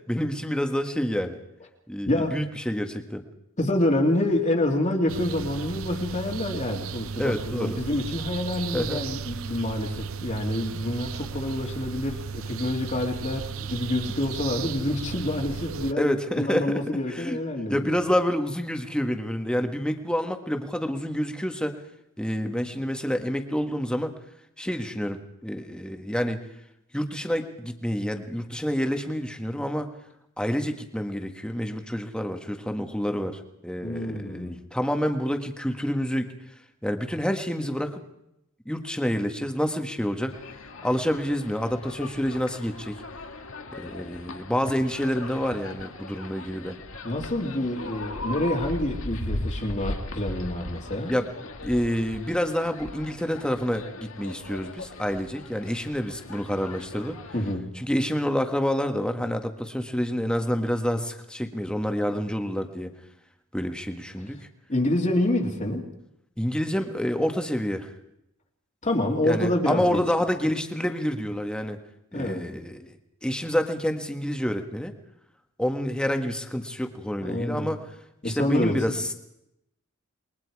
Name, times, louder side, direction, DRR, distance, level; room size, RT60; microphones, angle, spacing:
voice 1, 0.1-1.4 1.9-3.2 7.2-7.8 8.7-9.0 14.2-14.4 16.0-16.8 17.1-17.4 17.7-21.7 22.2-24.1 24.6-26.4 26.9-29.9 30.4-36.3 36.8-38.0 38.6-40.3 40.8-42.9 43.7-46.7 51.1-51.3 51.6-57.2 57.8-62.9 63.5-64.4 66.4-67.9 69.2-71.8 72.1-72.9 73.2-74.9 75.6-77.8 78.2-79.1, equal, 5° left, 5 dB, 1.7 m, -28 dB
voice 2, 2.1-2.4 3.6-17.9 33.8-34.6 47.0-51.2 57.3-57.8 64.7-65.9 68.8-70.0 72.1-72.6 77.2-77.7 78.2-79.0, left 1 dB, 35° left, 1 dB, 2.4 m, -27 dB
sound 1, 5.1-15.9, right 6 dB, 70° right, 0.7 m, -35 dB
sound 2, 40.3-57.5, left 2 dB, 65° left, 2.0 m, -38 dB
28.5 x 22.0 x 4.9 m, 0.82 s
head